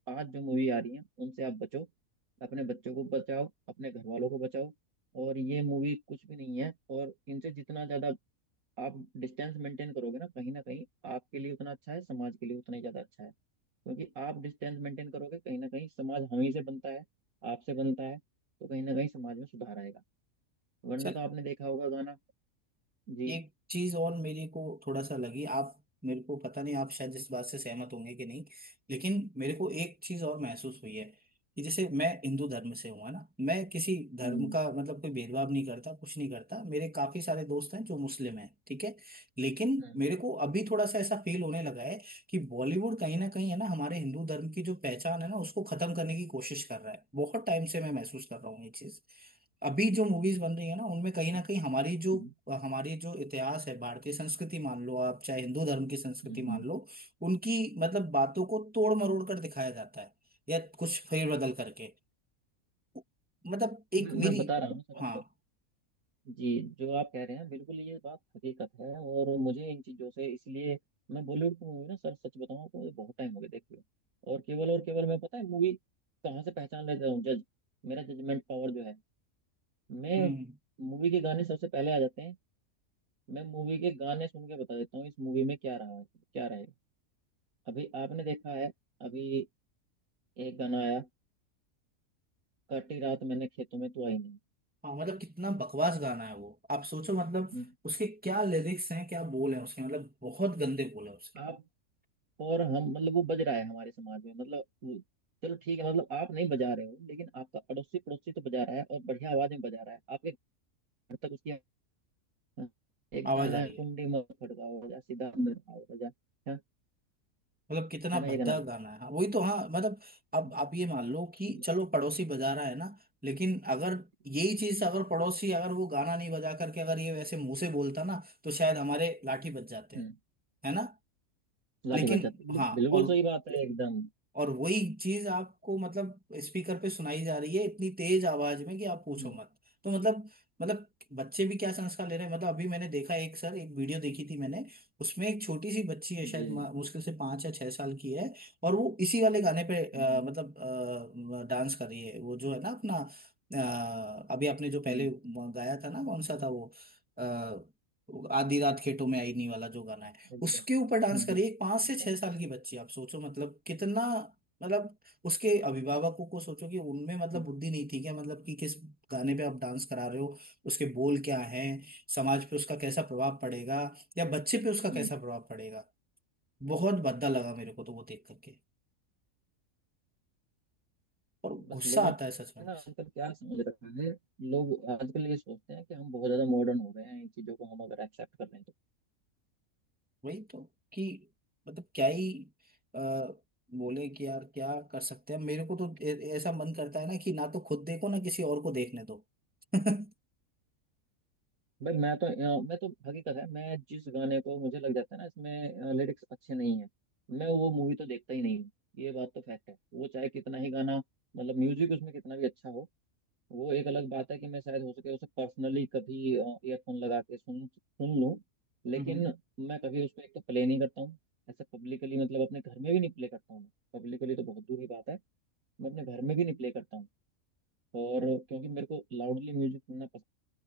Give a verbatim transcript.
आज जो मूवी आ रही है उनसे आप बचो, अपने बच्चों को बचाओ, अपने घर वालों को बचाओ। और ये मूवी कुछ भी नहीं है, और इनसे जितना ज्यादा आप डिस्टेंस मेंटेन करोगे ना, कहीं ना कहीं आपके लिए उतना अच्छा है, समाज के लिए उतना ही ज्यादा अच्छा है। क्योंकि आप डिस्टेंस मेंटेन करोगे, कहीं ना कहीं समाज हम ही से बनता है, आपसे बनता है, तो कहीं ना कहीं समाज में सुधार आएगा। वरना चल, तो आपने देखा होगा गाना। जी। एक चीज और मेरे को थोड़ा सा लगी, आप मेरे को पता नहीं आप शायद इस बात से सहमत होंगे कि नहीं, लेकिन मेरे को एक चीज और महसूस हुई है कि जैसे मैं हिंदू धर्म से हूँ, है ना, मैं किसी धर्म हम्म। का मतलब कोई भेदभाव नहीं करता, कुछ नहीं करता, मेरे काफी सारे दोस्त हैं जो मुस्लिम हैं, ठीक है। लेकिन हम्म। मेरे को अभी थोड़ा सा ऐसा फील होने लगा है कि बॉलीवुड कहीं ना कहीं, है ना, हमारे हिंदू धर्म की जो पहचान है ना उसको खत्म करने की कोशिश कर रहा है। बहुत टाइम से मैं महसूस कर रहा हूँ ये चीज। अभी जो मूवीज बन रही है ना उनमें कहीं ना कहीं हमारी जो हम्म। हमारी जो इतिहास है, भारतीय संस्कृति मान लो आप, चाहे हिंदू धर्म की संस्कृति मान हम्म। लो, उनकी मतलब बातों को तोड़ मरोड़ कर दिखाया जाता है, या कुछ फेरबदल करके, मतलब एक हम्म, मैं मेरी। बता रहा हूँ सर हाँ। आपको। जी, जो आप कह रहे हैं बिल्कुल ये बात हकीकत है, और मुझे इन चीज़ों से इसलिए मैं बॉलीवुड की मूवी ना सर सच बताऊं तो मुझे बहुत टाइम हो गया देखे हुए। और केवल और केवल मैं, पता है मूवी कहाँ से पहचान लेता हूँ? जज, मेरा जजमेंट पावर जो है, मैं हम्म। मूवी के गाने सबसे पहले आ जाते हैं। मैं मूवी के गाने सुन के बता देता हूँ इस मूवी में क्या रहा है, क्या रहेगा। अभी आपने देखा है, अभी एक गाना आया, काटी रात मैंने खेतों में तू आई नहीं। हाँ, मतलब कितना बकवास गाना है वो, आप सोचो, मतलब हम्म। उसके क्या लिरिक्स हैं, क्या बोल हैं उसके, मतलब बहुत गंदे बोल हैं उसके। आप और हम, मतलब वो बज रहा है हमारे समाज में, मतलब वो- चलो ठीक है, मतलब आप नहीं बजा रहे हो लेकिन आपका अड़ोसी पड़ोसी तो बजा रहा है, और बढ़िया आवाज में बजा रहा है, आपके घर तक उसकी। हाँ, एक आवाज गाना आ है, रही है, कुंडी मत खड़काओ जा, सीधा अंदर आओ राजा। हाँ, मतलब कितना है ना ये गाना। भद्दा गाना है। हाँ वही तो, हाँ मतलब अब आप ये मान लो कि चलो पड़ोसी बजा रहा है ना, लेकिन अगर यही चीज, अगर पड़ोसी अगर वो गाना नहीं बजा करके अगर ये वैसे मुंह से बोलता ना, तो शायद हमारे लाठी बज जाते हैं, हम्म। है ना। लाठी लेकिन बज जाती, बिल्कुल हाँ, बिल्कुल और सही बात है एकदम। और वही चीज आपको मतलब स्पीकर पे सुनाई जा रही है इतनी तेज आवाज में कि आप पूछो हम्म। मत। तो मतलब मतलब बच्चे भी क्या संस्कार ले रहे हैं। मतलब अभी मैंने देखा, एक सर एक वीडियो देखी थी मैंने, उसमें एक छोटी सी बच्ची है, शायद जी। म- मुश्किल से पाँच या छह साल की है, और वो इसी वाले गाने पे अ, हम्म। मतलब डांस कर रही है, वो जो है ना अपना अ, अभी आपने जो पहले हम्म। गाया था ना, कौन सा था वो, आधी रात खेतों में आई नी वाला जो गाना है, अच्छा। उसके ऊपर डांस हम्म। करी एक पांच से छह साल की बच्ची। आप सोचो मतलब कितना, मतलब उसके अभिभावकों को सोचो कि उनमें मतलब बुद्धि नहीं थी क्या, मतलब कि किस गाने पे आप डांस करा रहे हो, उसके बोल क्या हैं, समाज पे उसका कैसा प्रभाव पड़ेगा, या बच्चे पे उसका हम्म। कैसा प्रभाव पड़ेगा। बहुत भद्दा लगा मेरे को तो वो देख करके, और बस गुस्सा लोगों आता है सच में। ने ना आजकल क्या समझ रखा है, लोग आजकल ये सोचते हैं कि हम बहुत ज्यादा मॉडर्न हो गए हैं, इन चीजों को हम अगर एक्सेप्ट कर लें तो। वही तो, कि मतलब क्या ही आ, बोले कि यार क्या कर सकते हैं। मेरे को तो ए- ऐसा मन करता है ना कि ना तो खुद देखो ना किसी और को देखने दो। भाई मैं तो अ, मैं तो हकीकत है, मैं जिस गाने को मुझे लग जाता है ना इसमें लिरिक्स अच्छे नहीं है, मैं वो मूवी तो देखता ही नहीं हूँ। ये बात तो फैक्ट है, वो चाहे कितना ही गाना, मतलब म्यूजिक उसमें कितना भी अच्छा हो। वो एक अलग बात है कि मैं शायद हो सके उसे पर्सनली कभी ईयरफोन लगा के सुन सुन लूं, लेकिन हम्म। मैं कभी उसको एक तो प्ले नहीं करता हूँ ऐसे पब्लिकली, मतलब अपने घर में भी नहीं प्ले करता हूँ। पब्लिकली तो बहुत दूर की बात है, मैं अपने घर में भी नहीं प्ले करता हूँ। और क्योंकि मेरे को लाउडली म्यूजिक सुनना पसंद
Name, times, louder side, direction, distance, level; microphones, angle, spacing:
voice 1, 0.0-1.9 2.4-3.5 3.8-4.7 5.1-8.2 8.8-13.3 13.9-17.0 17.4-18.2 18.6-20.0 20.8-22.2 23.1-23.4 34.2-34.6 39.8-39.9 51.3-51.4 52.1-52.3 56.3-56.7 64.0-65.2 66.3-68.2 68.4-70.8 71.1-73.8 74.3-75.8 76.2-77.4 77.8-79.0 79.9-80.4 80.8-82.4 83.3-86.0 86.3-86.7 87.7-88.7 89.0-89.5 90.4-91.1 92.7-94.4 97.5-97.6 101.3-101.6 102.4-105.0 105.4-110.4 111.2-111.6 112.6-112.7 113.1-116.1 116.5-116.6 118.1-118.6 121.5-121.6 129.9-130.2 131.8-134.1 139.2-139.4 146.2-146.7 149.9-150.2 154.9-155.1 160.3-160.6 161.1-161.4 167.3-167.4 174.9-175.1 181.7-182.1 182.6-188.1 188.4-188.6 201.8-206.2 206.5-206.9 207.3-208.7 209.0-211.0 211.3-212.9 213.5-217.7 218.0-218.4 218.8-221.2 221.7-223.7 223.9-225.2 225.8-227.1 227.9-230.2, right 4 dB, 80° right, 2.4 m, -34 dB
voice 2, 23.3-25.7 26.0-31.1 31.6-49.3 49.6-60.1 60.5-61.9 63.4-64.5 65.0-65.2 80.2-80.5 94.8-97.5 97.8-101.3 113.2-113.7 117.7-130.0 130.6-130.9 131.9-132.3 132.5-133.1 134.3-139.5 139.8-140.3 140.6-140.9 141.1-156.9 157.2-157.7 158.1-164.3 164.6-164.9 165.2-175.8 176.6-178.5 181.4-182.8 190.2-190.7 190.9-191.2 191.7-192.5 192.9-193.4 193.7-199.2 199.7-200.1 218.9-219.3, right 1 dB, 5° right, 2.8 m, -33 dB
omnidirectional pair, 1.5 m